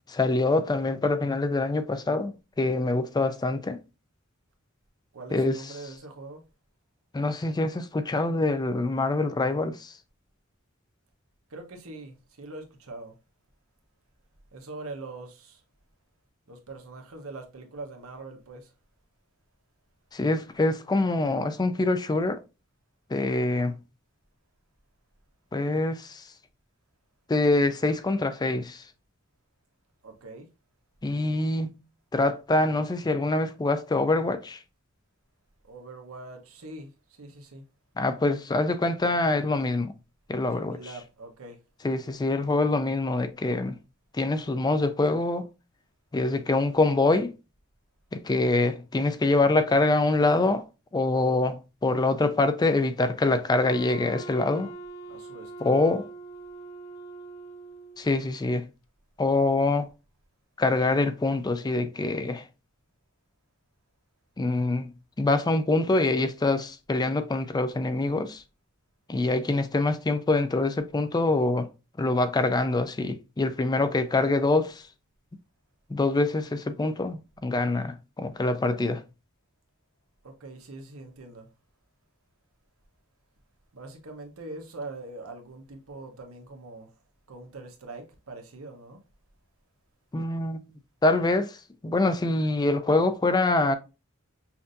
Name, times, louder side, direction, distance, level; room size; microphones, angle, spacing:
voice 1, 0.1-3.8 5.3-5.5 7.1-9.9 20.1-22.4 23.1-23.8 25.5-26.2 27.3-28.8 31.0-31.7 32.1-34.6 38.0-39.9 40.3-40.8 41.8-43.8 44.1-45.5 46.1-47.3 48.1-50.6 50.9-54.7 55.6-56.1 58.0-58.7 59.2-59.9 60.6-62.4 64.4-64.9 65.2-68.4 69.1-71.7 72.0-74.8 75.9-79.0 90.1-90.6 91.0-91.6 91.8-93.8, left 2 dB, 20° left, 0.4 m, -25 dB
voice 2, 5.1-6.4 11.5-13.1 14.5-15.6 16.5-18.7 30.0-30.5 35.6-36.9 37.2-37.7 40.6-41.6 55.1-55.8 80.2-81.5 83.7-86.9 87.3-89.0, right 2 dB, 85° right, 1.0 m, -43 dB
Wind instrument woodwind instrument, 53.5-58.2, right 3 dB, 70° left, 0.5 m, -42 dB
5.8 x 2.6 x 2.5 m
head